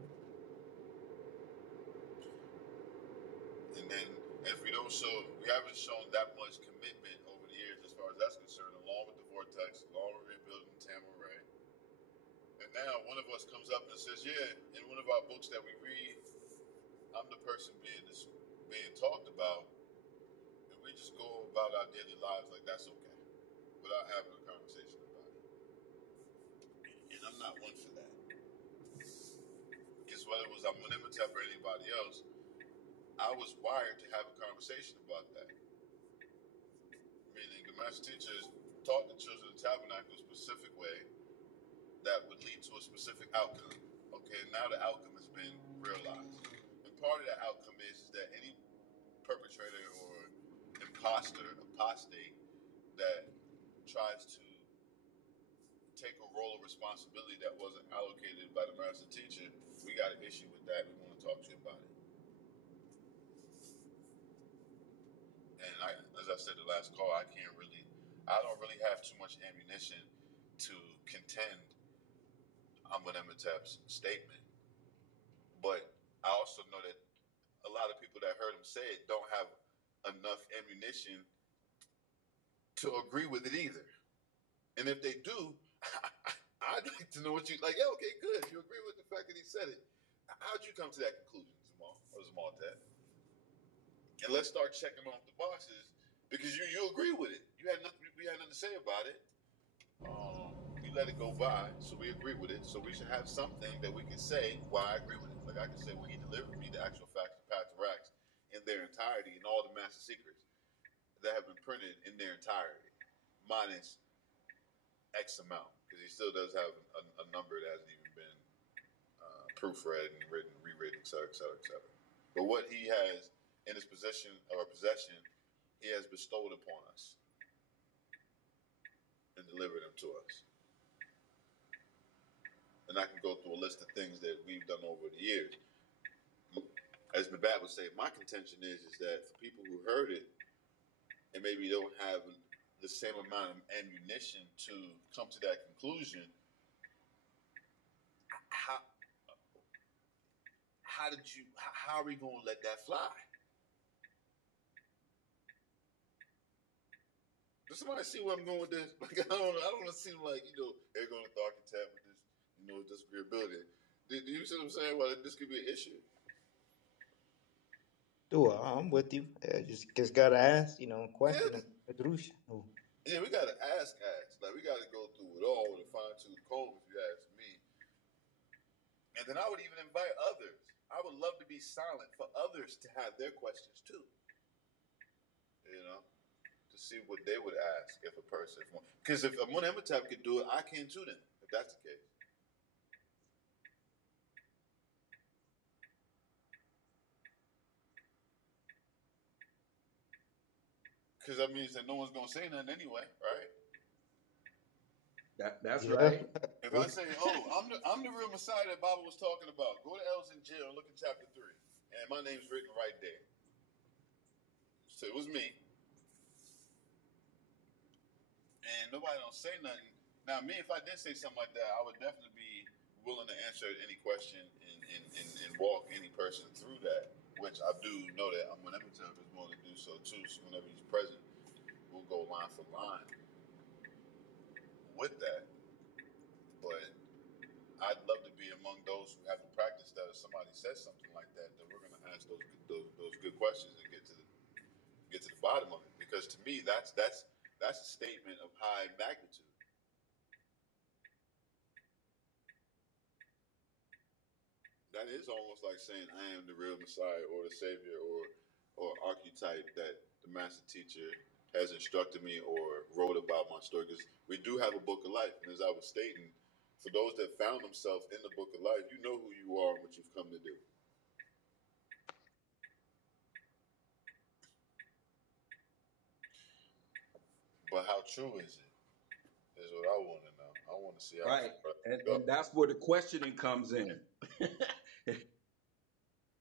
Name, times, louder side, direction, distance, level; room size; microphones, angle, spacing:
voice 1, 0.0-75.8 76.2-76.9 77.6-79.5 80.0-81.2 82.8-84.0 84.8-85.5 85.8-89.8 90.3-95.9 96.3-99.2 100.0-108.0 108.5-110.3 111.2-112.8 113.4-114.0 115.1-118.4 119.2-123.3 123.7-125.2 125.8-127.1 129.4-130.4 131.7-131.8 132.5-135.7 136.0-136.1 136.5-140.2 141.3-142.4 142.8-146.3 148.3-148.8 150.8-153.3 157.7-162.1 162.6-163.6 164.1-166.3 171.3-171.6 173.0-177.6 179.1-180.6 180.9-184.0 185.6-186.0 186.7-191.2 191.5-192.0 201.2-203.7 206.6-211.6 211.9-213.2 214.9-216.0 216.4-216.7 218.6-219.9 220.2-222.7 223.0-247.2 247.6-249.4 254.9-258.3 258.8-260.0 260.2-261.2 261.5-266.3 266.8-270.6 276.3-276.7 277.6-278.7 279.6-281.4 281.6-281.7 282.0-282.2, right 10 dB, 85° right, 1.3 m, -43 dB
sound 1, 100.0-107.0, right 2 dB, 10° right, 1.2 m, -50 dB
voice 2, 168.3-171.6 172.0-172.6 205.8-206.1 206.7-206.8, left 15 dB, 55° left, 1.0 m, -32 dB
voice 3, 205.4-206.2 207.2-207.4 281.2-281.5 281.8-285.2, right 12 dB, 40° right, 0.6 m, -36 dB
12.0 x 5.7 x 9.1 m
supercardioid pair, 160°, 40 cm